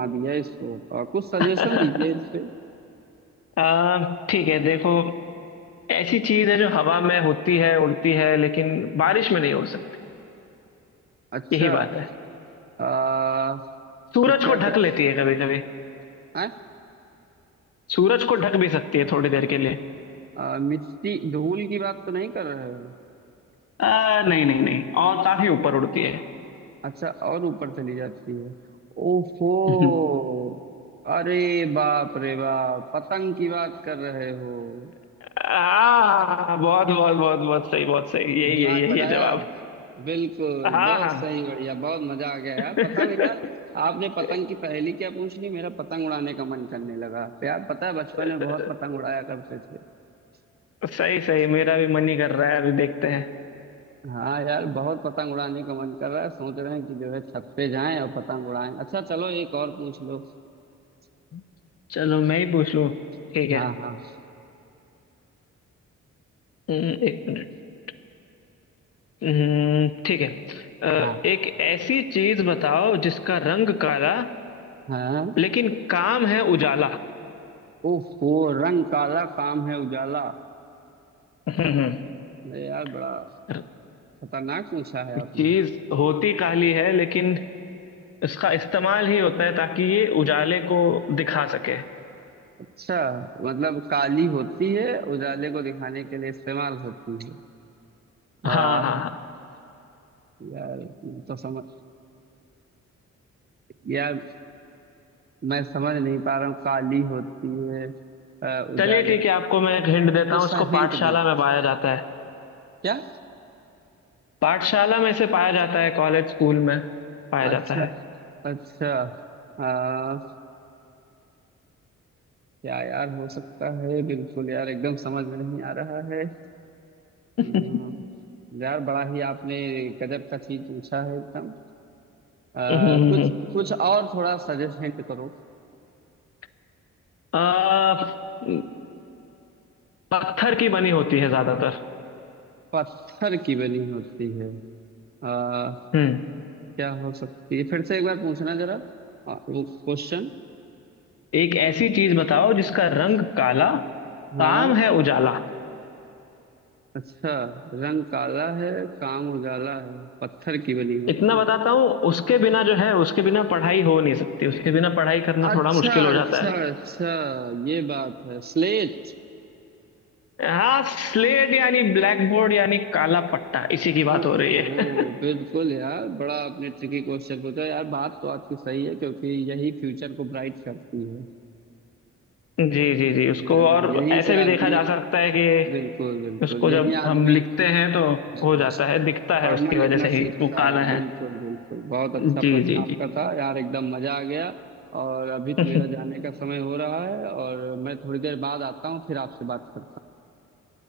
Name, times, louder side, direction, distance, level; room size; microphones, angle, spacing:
voice 1, 0.0-2.5 11.3-11.9 12.8-13.6 14.4-14.7 16.3-16.5 20.4-22.9 26.8-28.5 29.0-30.6 31.0-34.9 38.4-39.4 40.0-43.4 43.7-49.6 54.0-60.2 63.5-64.0 71.0-71.2 74.9-75.3 77.8-80.4 82.4-83.3 84.3-85.5 92.8-97.4 98.4-99.0 100.4-101.6 103.8-104.2 105.4-107.9 108.4-109.2 110.3-111.2 112.8-113.1 117.4-117.9 118.4-119.1 119.6-120.2 122.6-126.3 127.4-128.0 128.5-131.6 132.5-133.2 133.5-135.3 142.7-144.6 145.2-145.8 146.8-148.8 149.3-150.3 154.3-154.8 156.9-161.4 165.4-169.1 174.0-181.3 183.4-184.9 185.6-187.4 188.3-188.8 189.4-194.6 194.9-200.0, right 5 dB, 30° right, 0.6 m, -27 dB
voice 2, 1.4-1.9 3.6-5.2 5.9-9.8 11.5-12.1 14.1-15.6 17.9-19.8 23.8-26.2 29.7-29.9 35.4-39.4 40.6-41.2 42.8-43.3 48.2-48.3 48.6-48.7 50.8-53.3 61.3-61.4 61.9-63.0 63.3-63.7 66.7-67.5 69.2-74.4 75.4-77.0 81.5-82.1 83.5-83.6 85.4-87.4 88.2-91.8 98.4-99.1 108.8-112.0 114.4-116.9 117.3-117.9 127.4-127.8 132.7-133.3 137.3-138.1 138.4-138.6 140.1-141.8 145.9-146.2 151.3-153.9 154.4-155.4 161.1-166.5 170.4-175.1 182.6-185.7 186.4-191.0 192.2-192.8 195.6-195.8, left 8 dB, 50° left, 0.7 m, -21 dB
15.0 x 8.1 x 9.5 m
cardioid pair, 60°, 31 cm